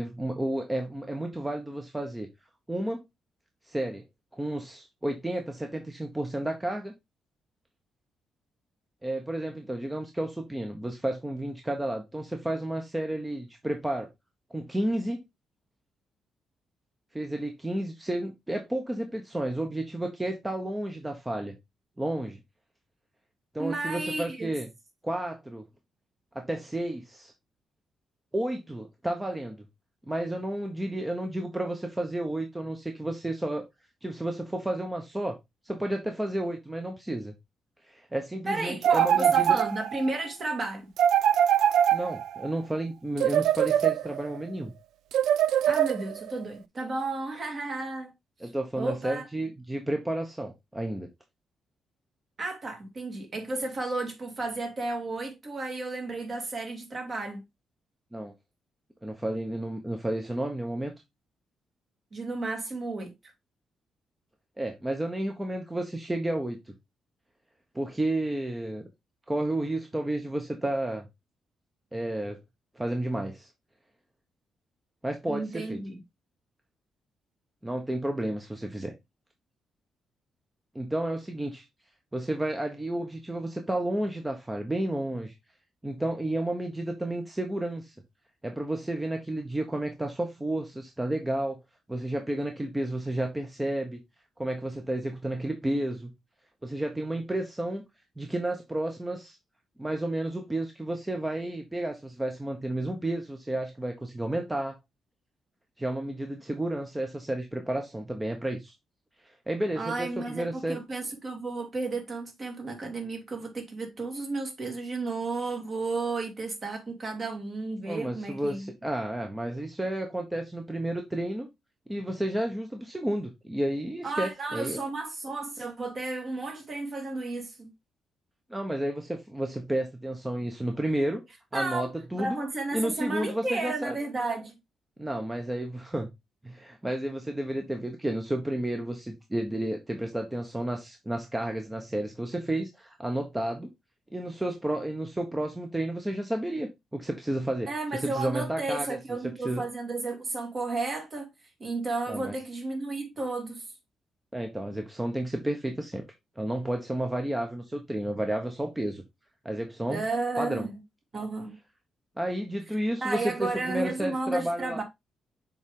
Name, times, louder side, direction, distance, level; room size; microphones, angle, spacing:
voice 1, 0.0-2.3 2.7-3.0 3.7-4.0 4.4-6.9 9.0-14.1 14.5-15.2 17.1-21.6 22.0-22.4 23.5-24.7 25.0-25.6 26.3-27.3 28.3-29.7 30.1-33.6 34.0-35.4 35.6-37.3 37.8-39.6 41.9-44.7 48.4-51.1 58.1-58.3 59.0-60.9 64.6-66.7 67.7-68.9 69.3-71.1 71.9-72.4 72.8-73.5 75.0-75.8 77.6-78.9 80.7-81.6 82.1-85.3 85.8-87.9 88.4-91.6 91.9-94.0 94.4-96.1 96.6-97.8 98.2-99.4 99.8-104.8 105.8-108.7 109.2-110.8 117.9-121.5 121.9-124.8 128.5-131.2 131.5-132.4 132.7-134.0 135.0-136.1 136.4-143.7 144.1-149.6 152.1-152.3 154.3-156.0 156.4-159.0 159.4-160.0 160.4-160.7 162.2-164.8, right 1 dB, 10° right, 0.9 m, -31 dB
voice 2, 23.6-24.5 38.5-40.9 45.7-48.1 48.8-49.3 52.4-57.4 62.1-63.1 75.3-76.0 109.8-118.7 124.0-127.7 131.5-134.5 147.7-151.3 151.6-153.7 159.9-160.8 161.1-161.6 163.0-164.8, right 3 dB, 40° right, 2.2 m, -33 dB
sound 1, 38.8-40.1 41.0-42.5 43.2-44.4 45.1-46.3, right 10 dB, 85° right, 0.3 m, -23 dB
7.0 x 3.7 x 3.6 m
cardioid pair, 115°, 0 cm